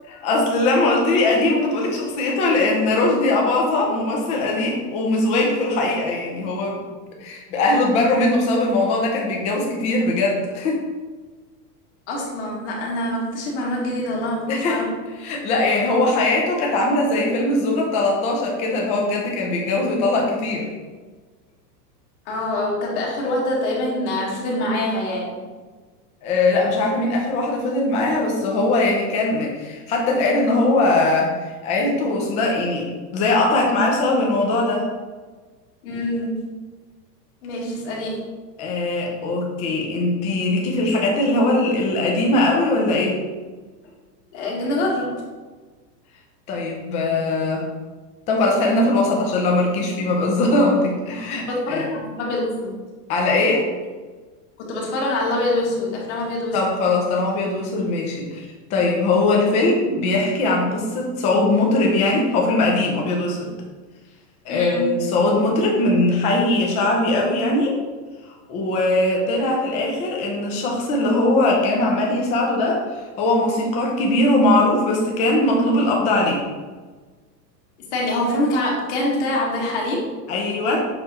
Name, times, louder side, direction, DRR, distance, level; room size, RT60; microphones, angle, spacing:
voice 1, 0.1-6.8 7.2-10.8 14.5-14.8 15.2-20.7 26.2-34.9 38.6-43.2 46.5-47.7 48.3-51.9 53.1-53.7 56.5-63.5 64.4-67.7 68.5-76.4 80.3-80.8, left 2 dB, 15° left, -1 dB, 0.6 m, -20 dB
voice 2, 12.1-14.9 22.2-25.4 35.8-36.5 37.4-38.2 44.3-45.2 51.4-52.8 54.6-56.6 64.5-64.9 77.9-80.1, left 1 dB, 45° left, -3 dB, 1.8 m, -25 dB
6.9 x 3.5 x 4.1 m, 1.4 s
supercardioid pair, 170°, 48 cm